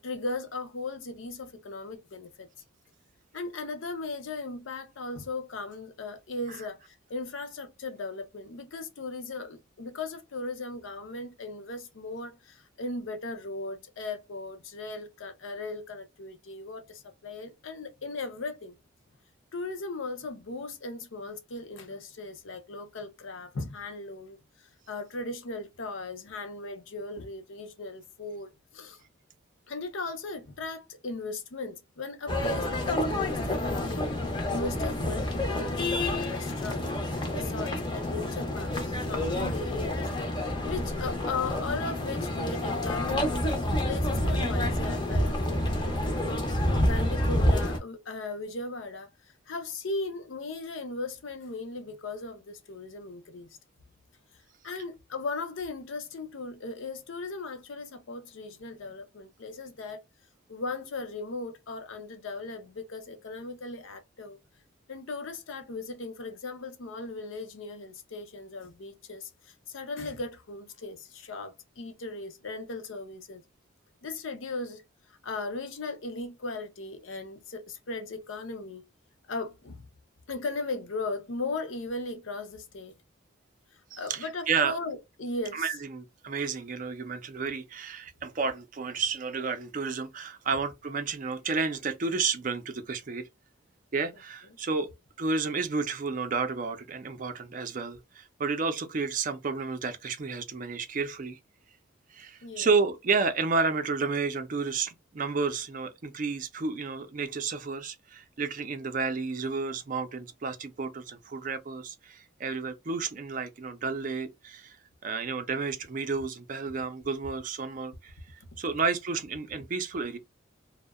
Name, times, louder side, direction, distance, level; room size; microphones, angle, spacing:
voice 1, 0.0-2.5 3.3-18.8 19.5-29.0 29.7-36.9 37.1-40.1 40.4-49.1 49.5-53.5 54.6-60.0 60.5-64.4 64.9-73.4 74.0-74.8 75.2-78.8 79.3-79.9 80.3-82.9 84.0-85.7 102.4-102.7, left 3 dB, 70° left, 0.6 m, -37 dB
sound 1, 32.3-47.8, left 1 dB, 25° left, 0.5 m, -28 dB
voice 2, 83.9-84.8 85.5-93.3 93.9-94.9 95.2-101.4 102.1-114.8 115.0-120.2, right 4 dB, 40° right, 0.4 m, -31 dB
2.7 x 2.1 x 2.3 m
head